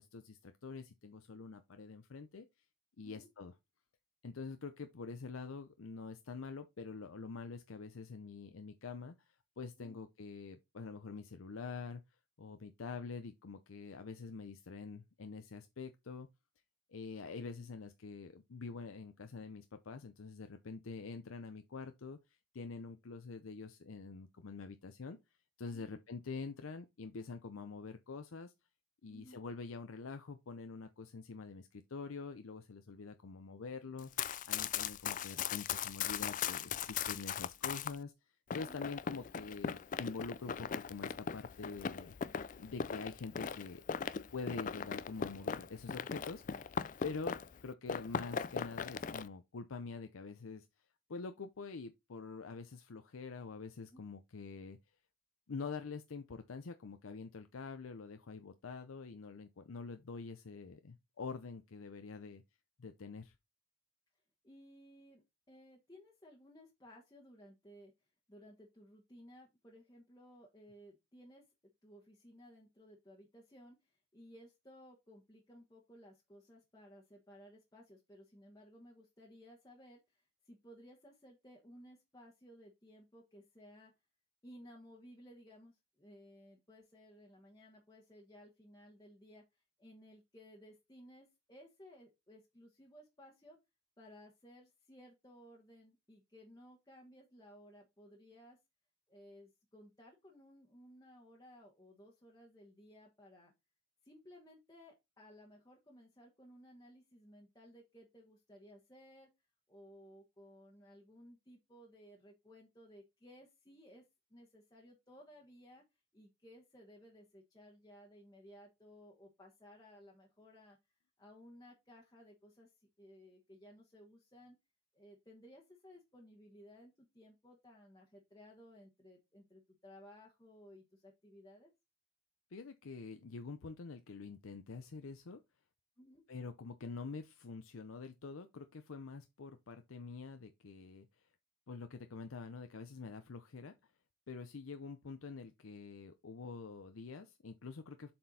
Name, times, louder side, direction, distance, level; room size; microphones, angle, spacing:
voice 1, 0.0-2.5 3.0-3.5 4.2-12.0 12.4-16.3 16.9-25.2 25.6-28.5 29.0-38.1 38.5-42.1 42.6-43.8 44.1-46.7 47.0-50.7 51.1-54.8 55.5-62.4 62.8-63.3 132.5-135.4 136.3-141.1 141.7-143.7 144.3-148.1, left 4 dB, 85° left, 0.6 m, -46 dB
voice 2, 17.4-17.7 29.1-29.4 38.7-38.9 53.9-54.0 64.4-67.9 68.3-71.5 71.8-83.9 84.4-93.6 94.0-98.6 99.1-103.5 104.0-109.3 109.7-114.0 114.3-115.8 116.1-120.8 121.2-122.7 123.0-124.6 124.9-131.7 136.0-136.2, equal, 20° left, 1.2 m, -58 dB
Run, 34.0-38.0 38.5-47.6 47.9-49.3, left 7 dB, 40° left, 0.3 m, -39 dB
7.5 x 4.4 x 4.1 m
head